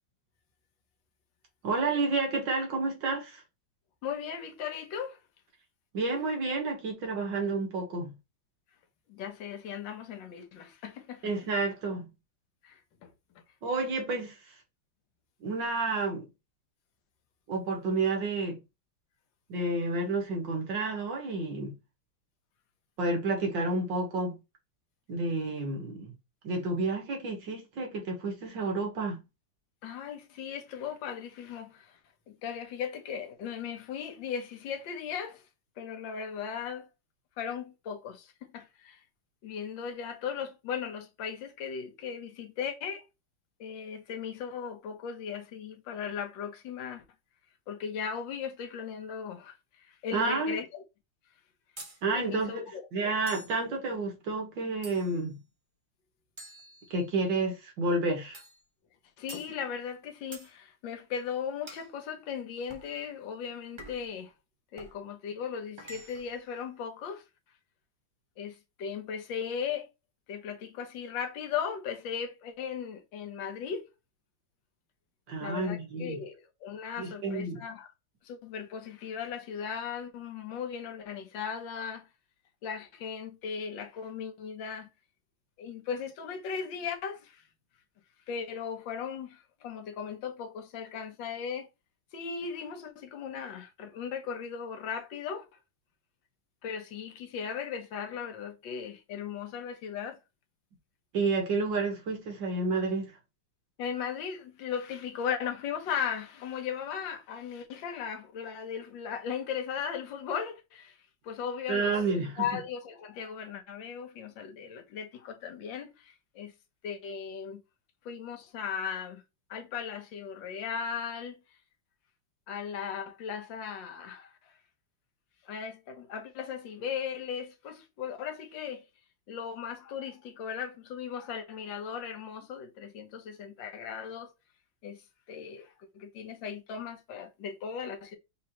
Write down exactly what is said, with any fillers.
Hola Lidia, ¿qué tal? ¿Cómo estás? Muy bien, Victoria, ¿y tú? Bien, muy bien, aquí trabajando un poco. Ya sé, si andamos en las mismas. Exacto. Oye, pues una oportunidad de, de vernos encontrado y poder platicar un poco de, de tu viaje que hiciste, que te fuiste a Europa. Ay, sí, estuvo padrísimo. Victoria, fíjate que me fui diecisiete días, pero la verdad fueron pocos. Viendo ya todos los, bueno, los países que, que visité, eh, se me hizo pocos días y para la próxima, porque ya obvio estoy planeando el Ah, regreso, ah, se me hizo. entonces ya tanto te gustó que, que quieres volver. Sí, la verdad que sí. Me quedó muchas cosas pendientes. Obviamente, eh, como te digo, los diecisiete días fueron pocos. Este, empecé, te platico así rápido, empecé en, en Madrid. La Ah, verdad bien. que una sorpresa Bien. súper positiva, la ciudad muy bien organizada, la gente, la comida. Y pues estuve tres días, pero fueron, como te comento, pocos. Se alcancé, sí, dimos así como una, un recorrido rápido, pero sí quisiera regresar, la verdad que hermosa la ciudad. ¿Y a qué lugares fuiste allá en Madrid? En Madrid, lo típico, bueno, fuimos a, como llevaba a mi hija, la, la, del, la, la interesada del fútbol, pues obvio Ah, los mira. estadios, el Santiago Bernabéu, fuimos al del Atlético también, este, fuimos a, al Palacio Real, a la plaza, a, esta, a Plaza Cibeles, pues, pues ahora sí que lo más turístico, ¿verdad? Subimos al mirador hermoso de trescientos sesenta grados, este, que tienes ahí tomas para, de toda la ciudad.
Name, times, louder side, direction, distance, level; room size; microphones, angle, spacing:
voice 1, 1.6-3.4 5.9-8.1 11.2-12.1 13.6-14.4 15.4-16.2 17.5-18.6 19.5-21.7 23.0-24.4 25.1-26.1 26.4-29.2 50.1-50.6 52.0-52.6 52.9-55.4 56.9-58.4 75.3-76.2 77.0-77.6 101.1-103.1 111.7-112.4, right 3 dB, 65° right, 1.9 m, -30 dB
voice 2, 4.0-5.2 9.1-11.3 12.6-13.1 29.8-32.0 32.3-35.4 35.8-36.9 37.4-39.0 39.4-43.0 43.6-47.0 47.7-50.8 52.1-52.9 59.2-64.3 64.7-67.2 68.4-69.9 70.3-73.8 75.4-77.9 78.2-82.1 82.6-84.9 85.6-87.4 88.3-91.7 92.1-95.4 96.6-100.2 103.8-111.0 111.2-116.5 116.8-117.6 118.0-119.2 119.5-121.4 122.5-124.5 125.4-128.8 129.3-134.3 134.8-135.0 135.3-138.2, left 7 dB, 70° left, 1.5 m, -37 dB
sound 1, 51.8-52.0 53.3-53.6 54.8-55.3 56.4-57.3 58.3-58.6 59.3-59.5 60.3-60.5 61.7-61.9 62.7-62.9 63.8-64.1 64.8-65.0 65.8-66.4, right 2 dB, 35° right, 0.4 m, -47 dB
5.2 x 3.0 x 2.9 m
omnidirectional pair, 2.2 m